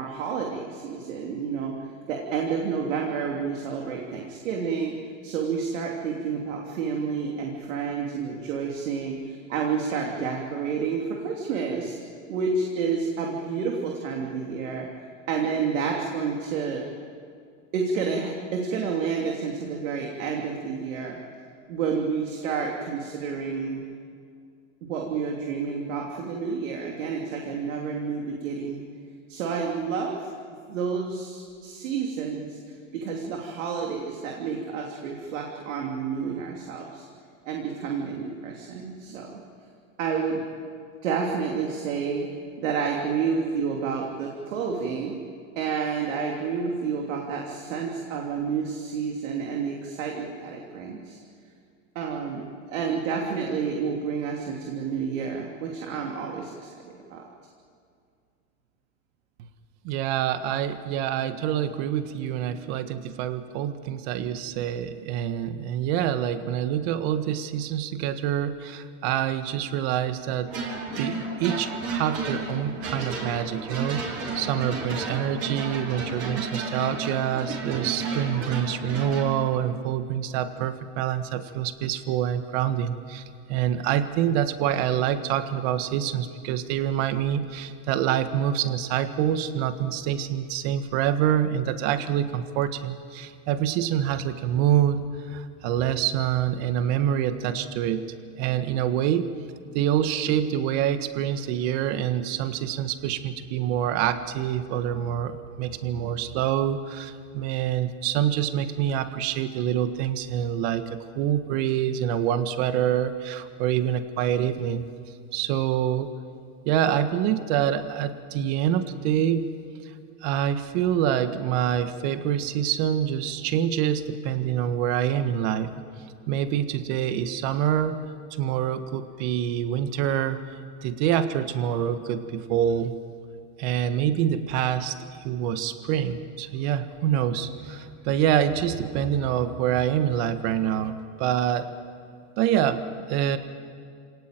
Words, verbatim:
our holiday season. You know, the end of November, we celebrate Thanksgiving. So we start thinking about family and friends and rejoicing, and we start decorating for Christmas, which is a beautiful time of the year. And then that's going to it's gonna it's gonna land us into the very end of the year when we start considering what we are dreaming about for the new year. Again, it's like another new beginning. So I love those seasons because the holidays that make us reflect on renewing ourselves and becoming a new person. So I would definitely say that I agree with you about the clothing, and I agree with you about that sense of a new season and the excitement that it brings. Um, and definitely it will bring us into the new year, which I'm always excited about. Yeah, I yeah, I totally agree with you, and I feel identified with all the things that you say. And and yeah, like when I look at all these seasons together, I just realized that they each have their own kind of magic. You know, summer brings energy, winter brings nostalgia, the spring brings renewal, and fall brings that perfect balance that feels peaceful and grounding. And I think that's why I like talking about seasons because they remind me that life moves in cycles, nothing stays in the same forever, and that's actually comforting. Every season has like a mood, a lesson, and a memory attached to it. And in a way, they all shape the way I experience the year, and some seasons push me to be more active, other more makes me more slow. Man, some just makes me appreciate the little things in like a cool breeze and a warm sweater or even a quiet evening. So yeah, I believe that at the end of the day, I feel like my favorite season just changes depending on where I am in life. Maybe today is summer, tomorrow could be winter, the day after tomorrow could be fall, and maybe in the past it was spring. So yeah, who knows? But yeah, it just depending on where I am in life right now. But but yeah, uh,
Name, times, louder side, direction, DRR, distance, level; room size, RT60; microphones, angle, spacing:
voice 1, 0.0-1.7 2.1-5.0 5.2-12.0 12.3-14.9 15.3-16.8 17.7-21.2 21.7-23.8 24.8-28.8 29.3-30.3 30.7-32.6 32.9-37.0 37.4-39.4 40.0-40.5 41.0-42.3 42.6-45.2 45.5-51.2 51.9-57.2, right 5 dB, 75° right, 0 dB, 3.1 m, -29 dB
voice 2, 59.8-70.5 71.0-83.2 83.5-95.0 95.3-98.0 98.4-99.3 99.7-114.8 115.3-116.1 116.6-119.5 120.2-125.7 126.3-128.0 128.3-130.4 130.8-132.9 133.6-135.0 135.2-141.7 142.4-143.4, right 10 dB, 55° right, 10 dB, 1.6 m, -26 dB
sound 1, 70.5-79.2, right 3 dB, 35° right, 5.4 m, -32 dB
27.0 x 18.0 x 9.2 m, 2.3 s
supercardioid pair, 130°, 38 cm